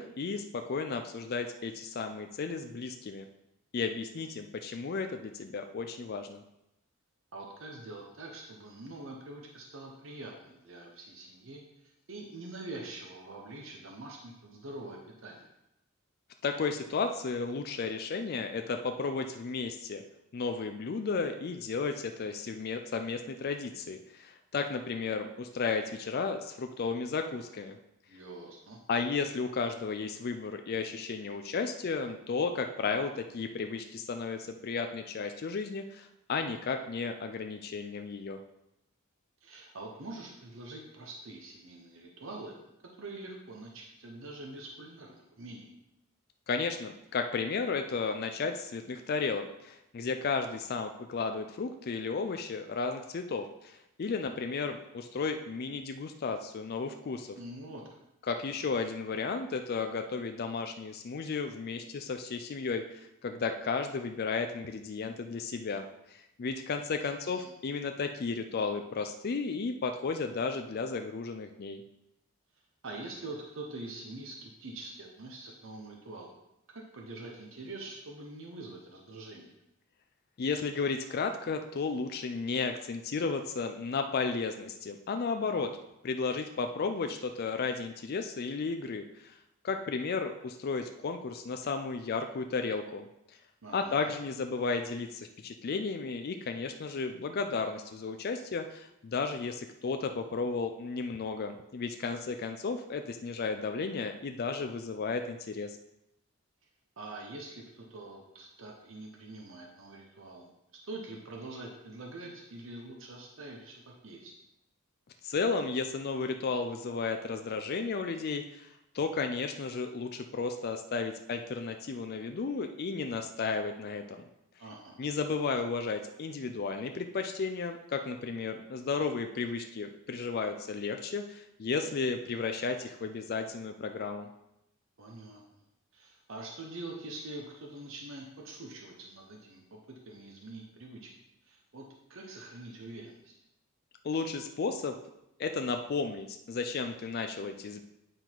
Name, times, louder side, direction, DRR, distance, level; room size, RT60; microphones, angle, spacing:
voice 1, 0.0-3.3 3.7-6.4 16.4-20.0 20.3-27.8 28.9-38.4 46.5-57.4 58.3-71.8 80.4-85.7 86.0-89.4 89.6-93.4 93.7-105.8 115.2-124.2 125.0-134.3 144.0-144.9 145.4-147.8, left 4 dB, 45° left, 6 dB, 0.4 m, -33 dB
voice 2, 7.3-15.5 28.1-28.8 39.4-42.6 43.0-45.7 57.4-58.0 67.0-67.5 72.8-76.3 76.7-79.5 93.6-94.1 107.0-110.5 110.8-114.3 124.6-125.0 135.0-135.6 135.9-141.1 141.4-143.3, right 2 dB, 65° right, 0 dB, 0.9 m, -45 dB
9.1 x 3.9 x 4.5 m, 0.86 s
head